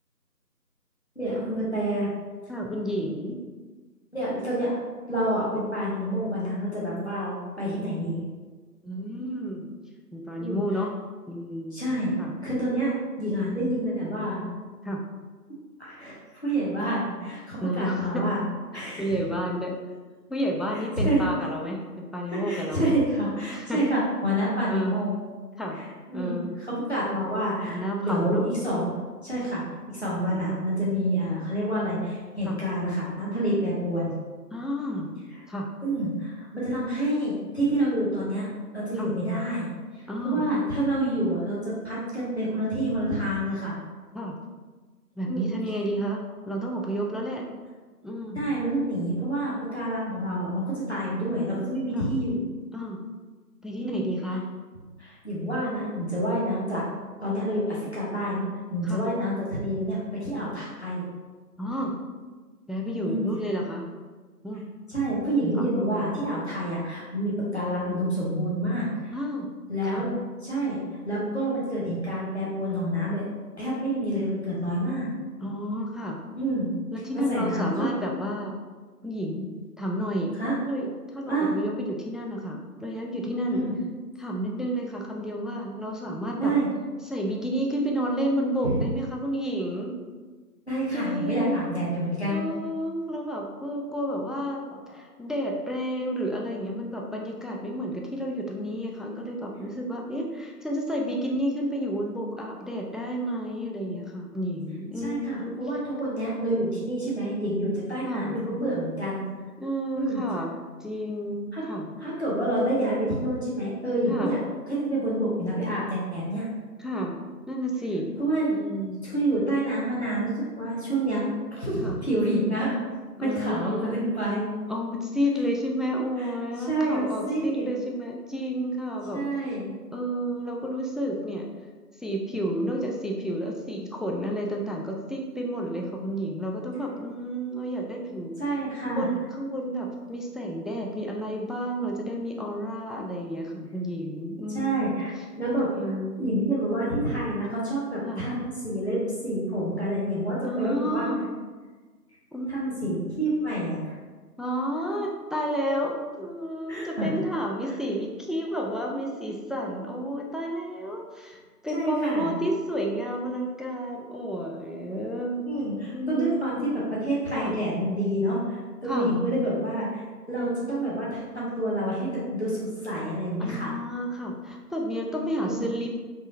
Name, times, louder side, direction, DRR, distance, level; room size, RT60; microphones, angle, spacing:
voice 1, 1.2-2.1 4.1-4.8 5.1-8.2 10.4-10.6 11.7-12.1 12.4-14.4 15.8-18.4 18.7-19.2 20.7-21.2 22.3-25.1 25.7-25.8 26.1-28.9 29.2-29.6 29.9-34.1 35.8-38.5 38.7-39.7 40.0-43.7 45.3-45.5 48.3-52.5 53.8-53.9 55.0-56.8 57.2-61.0 63.0-63.2 64.9-69.2 69.7-70.1 70.4-73.3 73.6-75.1 76.3-76.7 77.1-78.0 80.4-80.5 81.2-81.5 83.5-83.8 86.4-86.7 88.6-88.8 90.7-92.5 105.0-109.3 110.0-110.2 111.5-111.6 112.0-114.4 114.7-116.5 118.2-118.5 119.0-121.2 121.5-122.8 123.2-124.5 126.2-126.3 126.7-127.7 129.1-129.7 138.4-139.1 144.5-145.9 146.2-151.1 152.5-154.0 156.7-157.1 161.7-162.4 165.4-173.7 175.4-175.7, right 1 dB, 40° left, -8 dB, 0.8 m, -28 dB
voice 2, 2.5-3.4 8.8-9.7 10.1-10.9 11.3-11.8 12.2-12.3 14.8-15.0 17.6-18.2 19.0-19.7 20.3-22.9 23.5-23.8 24.7-25.0 25.6-25.8 26.1-26.5 27.7-28.5 30.2-30.5 32.5-32.6 34.5-35.1 35.5-35.7 39.0-39.1 40.1-40.4 44.1-44.4 45.2-47.5 48.0-48.4 51.9-52.1 52.7-53.0 53.6-54.4 58.8-59.0 61.6-62.0 62.7-63.8 64.4-64.6 65.6-65.7 69.1-69.5 69.8-70.0 75.4-76.2 76.9-78.6 79.0-79.5 79.8-80.3 80.6-83.6 84.2-86.5 87.0-89.9 90.9-91.6 92.3-105.5 108.1-108.4 109.6-110.5 110.8-111.9 114.1-114.3 116.8-117.2 117.5-118.1 118.5-119.0 121.8-122.0 123.2-124.1 124.7-129.2 129.9-131.5 132.0-138.4 138.9-145.0 145.7-146.2 148.1-148.3 150.4-151.3 152.3-152.9 154.4-165.5 165.9-166.4 167.3-167.6 168.9-169.2 173.4-176.0, equal, ahead, -1 dB, 0.3 m, -31 dB
3.6 x 3.0 x 2.6 m, 1.4 s
figure-of-eight pair, 175°, 50 cm